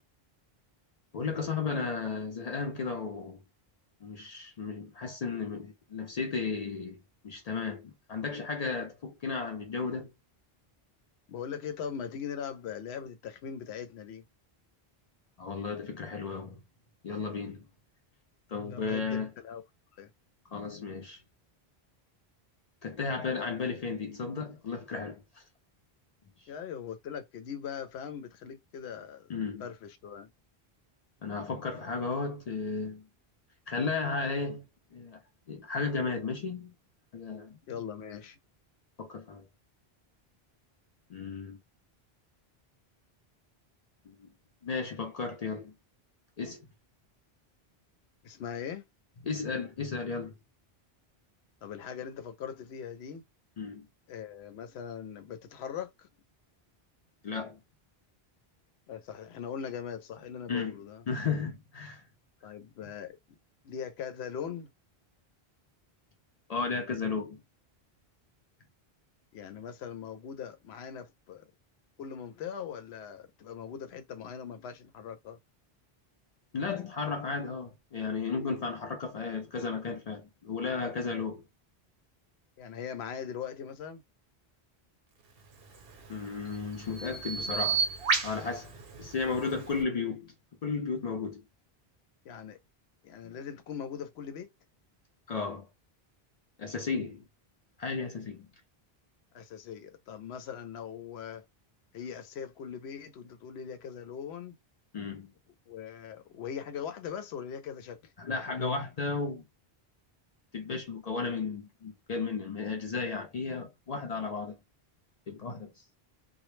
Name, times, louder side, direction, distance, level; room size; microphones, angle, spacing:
voice 1, 1.1-3.4 4.0-7.0 7.2-10.1 15.4-16.6 17.0-17.6 18.5-19.3 20.5-21.2 22.8-25.2 29.3-29.6 31.2-33.0 33.7-34.6 34.9-35.2 35.5-36.7 37.1-37.8 39.0-39.4 41.1-41.6 44.1-44.3 44.6-45.7 46.4-46.7 49.3-50.3 53.6-53.9 57.2-57.6 60.5-60.7 61.1-62.0 66.5-67.4 76.5-81.4 86.1-87.9 88.2-90.3 90.6-91.4 95.3-95.7 96.6-97.2 97.8-98.5 104.9-105.3 108.2-109.4 110.5-114.6 115.3-115.7, left 4 dB, 55° left, 0.4 m, -34 dB
voice 2, 11.3-14.2 18.7-19.6 19.9-20.1 26.5-29.3 29.6-30.3 37.7-38.4 48.2-48.8 51.6-53.2 54.1-56.1 58.9-61.0 62.4-63.4 63.6-64.7 69.3-71.5 72.0-75.4 82.6-84.0 92.2-92.6 93.0-94.5 99.3-101.4 101.9-104.5 105.7-108.1, left 8 dB, 90° left, 0.8 m, -40 dB
Bird vocalization bird call bird song, 85.6-89.8, right 5 dB, 70° right, 0.8 m, -33 dB
2.2 x 2.0 x 3.0 m
omnidirectional pair, 1.0 m